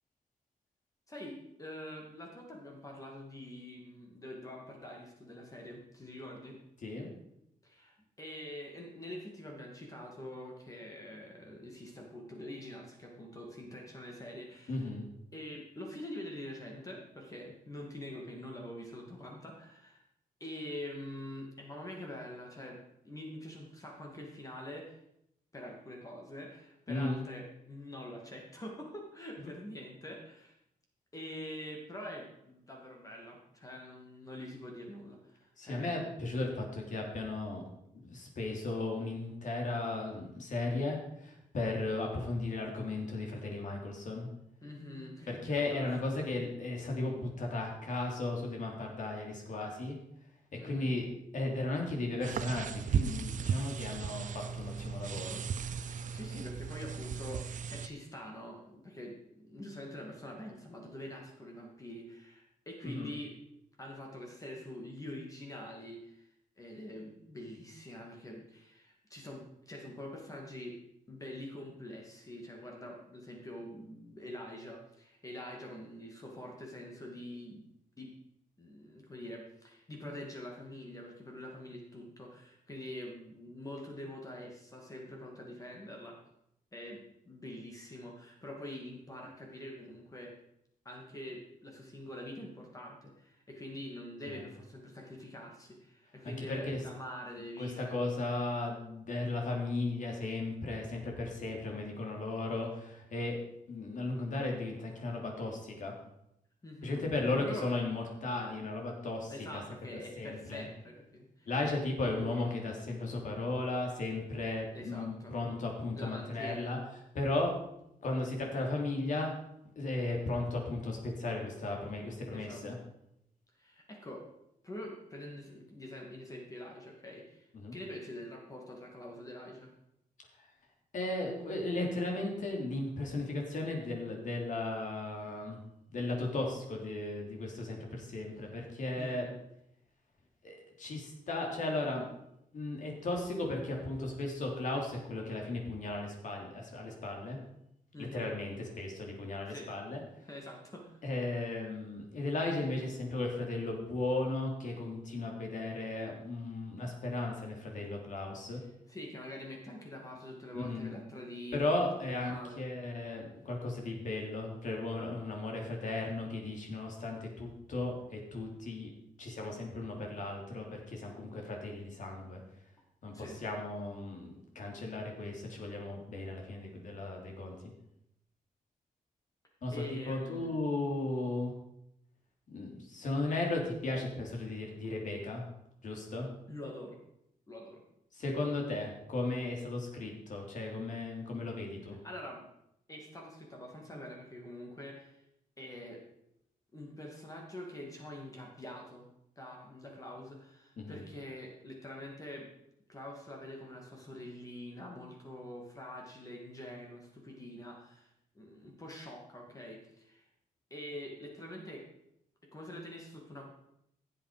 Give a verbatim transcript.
Sai, eh, l'altra volta abbiamo parlato di The Vampire Diaries, tu della serie, ti ricordi? Sì, E, e nell'effettivo abbiamo citato che esiste appunto The Originals, che appunto si intrecciano le serie. mhm. E l'ho finito di vedere di recente, perché non ti nego che non l'avevo vista tutta quanta. E, mm, e mamma mia che bella, cioè mi, mi piace un sacco anche il finale per alcune cose, per Mm. altre non lo accetto per niente. E, però è davvero bella, cioè non, non gli si può dire nulla. Sì, a me è Eh, piaciuto il fatto che abbiano speso un'intera serie per approfondire l'argomento dei fratelli Michelson, mhm. perché era una cosa che è stata tipo buttata a caso su The Vampire Diaries quasi, e Mm. quindi ed erano anche dei bei personaggi, quindi diciamo che hanno fatto un ottimo lavoro. Sì, sì, perché poi appunto, cioè ci stanno, perché giustamente una persona pensa, ma da dove nascono i vampiri? E Mhm. quindi hanno fatto questa serie sugli originali, ed è bellissima, perché ci sono, cioè, sono proprio personaggi belli complessi, cioè guarda ad esempio Elijah, Elijah con il suo forte senso di, di, mm, come dire, di proteggere la famiglia, perché per lui la famiglia è tutto, quindi è molto devota a essa, sempre pronta a difenderla. È bellissimo, però poi impara a capire comunque anche la sua singola vita è importante e quindi non Sì. deve per forza sempre sacrificarsi e quindi Anche deve perché veramente s- amare, deve questa vivere. cosa della famiglia sempre, sempre per sempre, come dicono loro, e mh, a lungo andare diventa anche una roba tossica. Specialmente Mhm. per loro che sono Loro, immortali, una roba tossica esatto, sempre per che è per sempre. sempre, capito? Laisha tipo è un uomo che dà sempre sua parola, sempre mh, Esatto, pronto appunto a la mantiene. mantenerla, però quando si tratta della famiglia è pronto appunto a spezzare questa prome- queste promesse. Esatto. Ecco, proprio prendendo es- di esem- in esempio Elijah, ok? Che ne Mhm. pensi del rapporto tra Klaus ed Elijah? È que- letteralmente l'impersonificazione del, della- del lato tossico di, di questo sempre per sempre, perché Mhm. eh, ci sta, cioè allora, mh, è tossico perché appunto spesso Klaus è quello che alla fine pugnala alle spalle, alle spalle, Mhm. letteralmente spesso li pugnala alle Sì, spalle. esatto. Ehm, ed Elijah invece è sempre quel fratello buono che continua a vedere mm, una speranza nel fratello Klaus. Sì, che magari mette anche da parte tutte le volte che Mhm. l'ha tradito. Però è Ah, anche qualcosa di bello, cioè un un amore fraterno che dici nonostante tutto e tutti ci siamo sempre uno per l'altro perché siamo comunque fratelli di sangue. Non sì. possiamo mm, cancellare questo, ci vogliamo bene alla fine dei, della- dei conti. Non so, E, tipo mm, tu, mm, se non erro, ti piace il personaggio di, di Rebecca, giusto? lo adoro, lo adoro. Secondo te, come è stato scritto? Cioè, come, come lo vedi tu? Allora, è stata scritta abbastanza bene perché comunque è un personaggio che diciamo è ingabbiato da, da Klaus Mhm. perché letteralmente Klaus la vede come la sua sorellina molto fragile, ingenua, stupidina, mm, un po' sciocca, ok? E letteralmente è come se le tenesse sotto una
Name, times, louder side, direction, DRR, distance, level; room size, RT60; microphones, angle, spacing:
voice 1, 1.1-6.6 7.6-14.9 15.3-20.0 20.4-25.0 25.5-30.5 31.1-36.2 44.6-45.9 50.6-50.9 55.8-63.3 63.8-66.3 66.6-70.8 71.1-77.7 78.0-78.1 78.6-86.2 86.7-90.3 90.8-98.0 106.6-107.0 107.4-107.7 109.3-111.5 112.0-112.6 114.7-115.3 115.9-116.7 122.3-122.6 123.5-124.2 124.6-127.4 127.7-129.7 139.0-139.3 147.9-148.3 149.5-149.7 150.2-151.0 158.9-161.9 162.1-162.6 173.1-173.4 179.7-180.5 186.5-187.0 187.5-187.8 192.0-192.5 192.9-195.2 195.6-196.0 196.7-199.1 199.4-202.5 202.9-210.3 210.7-211.8 212.5-213.5, left 1 dB, 25° left, 0 dB, 2.5 m, -45 dB
voice 2, 14.7-15.1 26.9-27.3 29.4-29.5 35.6-37.6 37.9-44.3 45.3-50.0 50.6-51.1 51.3-55.5 62.8-63.1 94.3-94.5 96.2-96.8 97.6-103.4 103.7-105.9 106.8-109.6 109.9-110.7 111.5-116.8 117.1-117.6 118.0-119.3 119.8-122.8 127.5-127.8 130.4-130.5 130.9-135.6 135.9-139.3 140.4-142.1 142.5-147.4 148.1-150.0 151.0-158.6 160.5-160.9 161.5-168.9 169.2-172.4 173.0-177.6 179.6-181.5 182.5-185.4 185.8-186.3 188.1-192.0 200.8-201.0, left 2 dB, 60° left, 1 dB, 3.7 m, -36 dB
sound 1, 52.2-57.9, right 7 dB, 60° right, 0.6 m, -36 dB
17.0 x 7.7 x 5.2 m, 0.79 s
wide cardioid pair, 140°, 14 cm